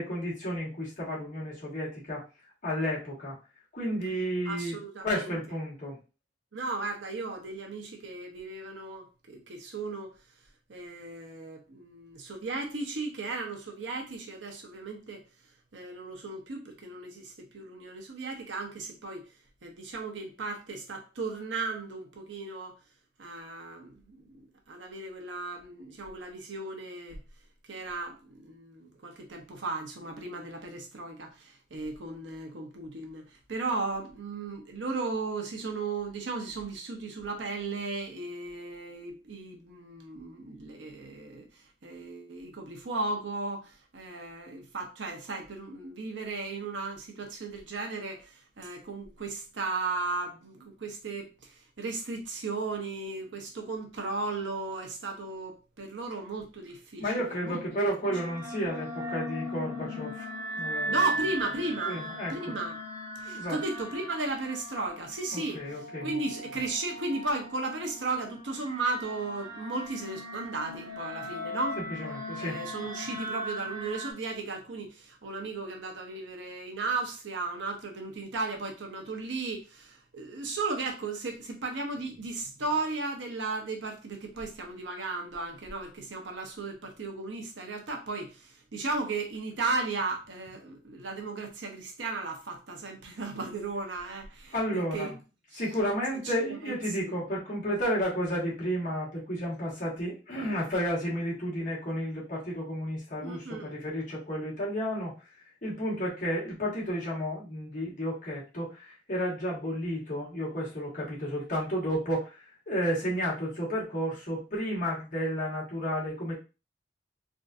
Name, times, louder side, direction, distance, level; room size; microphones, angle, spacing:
voice 1, 0.0-2.2 2.6-3.4 3.7-6.0 57.0-60.3 60.6-61.1 61.8-62.5 63.2-63.6 65.3-66.1 71.8-72.6 94.5-95.1 95.5-105.1 105.6-116.3, equal, 45° left, 1.6 m, -32 dB
voice 2, 4.5-5.3 6.5-10.1 10.7-15.2 15.7-19.2 19.6-22.7 23.2-24.4 24.7-27.2 27.7-41.5 41.8-57.8 60.9-62.0 62.3-62.7 63.2-71.8 72.4-95.1 95.5-95.6 96.5-96.8 97.0-97.2 103.2-103.7, right 3 dB, 85° right, 0.8 m, -35 dB
sound 1, 58.0-74.1, equal, 20° right, 1.2 m, -38 dB
3.5 x 2.5 x 2.6 m
head